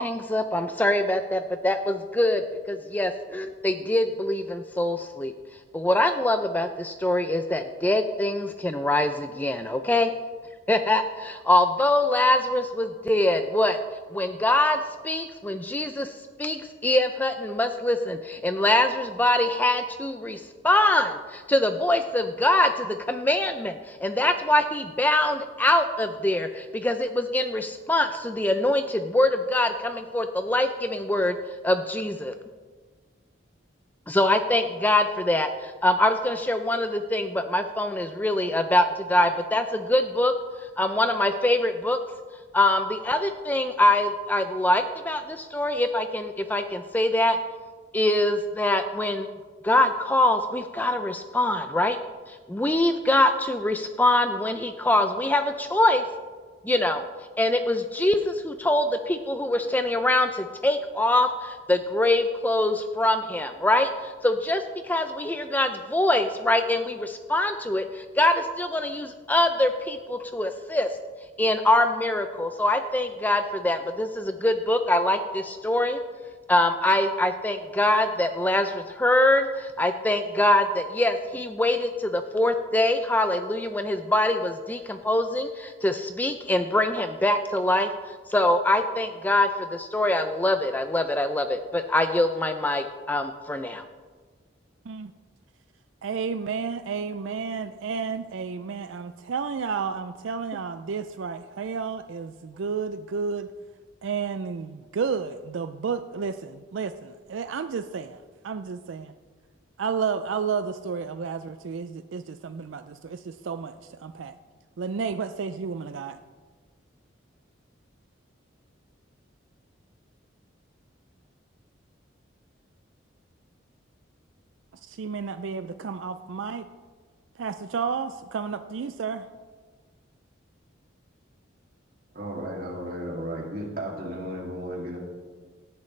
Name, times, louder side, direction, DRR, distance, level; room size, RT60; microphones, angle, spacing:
voice 1, 0.0-2.4 2.7-5.3 5.7-10.1 10.7-13.8 14.1-14.8 15.0-16.1 16.4-31.4 31.6-32.3 34.1-40.3 40.8-42.0 42.5-47.4 47.9-49.3 49.6-52.0 52.3-56.0 56.6-57.0 57.4-70.9 71.4-76.0 76.5-87.9 88.3-93.9, left 1 dB, 10° left, 7 dB, 0.4 m, -24 dB
voice 2, 96.0-103.5 104.0-109.1 109.8-114.4 114.8-116.2 124.8-126.7 127.4-129.3, right 5 dB, 75° right, 10 dB, 0.4 m, -31 dB
voice 3, 132.1-135.0, equal, 45° right, -2 dB, 2.6 m, -34 dB
18.0 x 10.5 x 3.3 m, 1.5 s
head